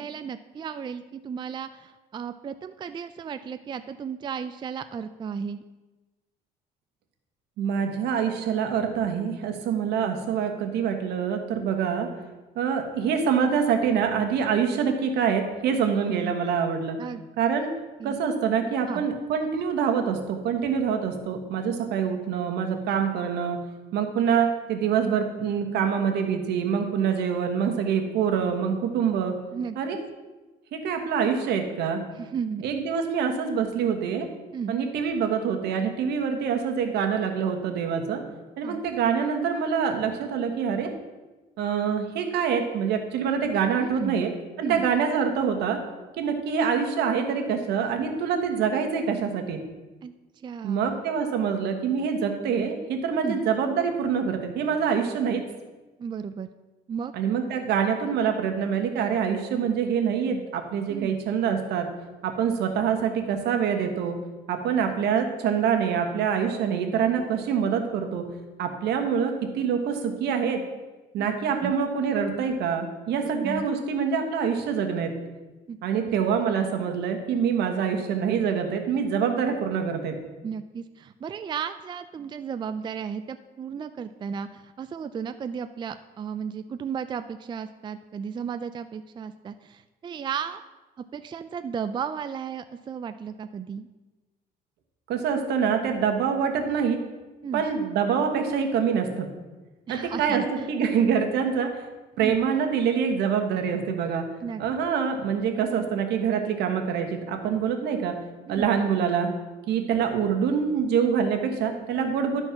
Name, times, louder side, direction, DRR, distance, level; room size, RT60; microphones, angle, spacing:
voice 1, 0.0-5.6 17.0-17.2 18.0-18.2 18.9-19.1 29.5-29.8 32.1-32.6 34.5-34.8 38.6-38.8 43.8-44.2 44.6-44.8 50.0-50.1 50.4-51.1 53.2-53.4 56.0-56.5 56.9-57.1 60.9-61.2 65.0-65.2 71.2-71.3 71.6-71.7 73.2-73.7 75.7-75.8 76.0-76.4 80.4-90.6 91.0-93.9 97.4-97.6 99.9-100.7 102.2-102.4 104.4-104.6 108.5-108.7, right 7 dB, 25° right, 10 dB, 0.4 m, -34 dB
voice 2, 7.6-12.1 12.5-17.0 17.4-17.7 18.0-23.6 23.9-29.3 29.8-30.0 30.7-32.0 32.6-34.2 34.7-38.2 38.6-40.9 41.6-44.3 44.6-45.8 46.2-49.6 50.6-55.4 57.1-61.9 62.2-64.1 64.5-68.2 68.6-70.6 71.1-75.1 75.8-80.2 95.1-97.0 97.5-99.3 99.9-100.4 100.7-101.7 102.2-104.3 104.6-108.1 108.5-109.3 109.7-112.4, right 7 dB, 80° right, 5 dB, 1.3 m, -25 dB
12.0 x 4.4 x 5.7 m, 1.2 s
cardioid pair, 110°, 17 cm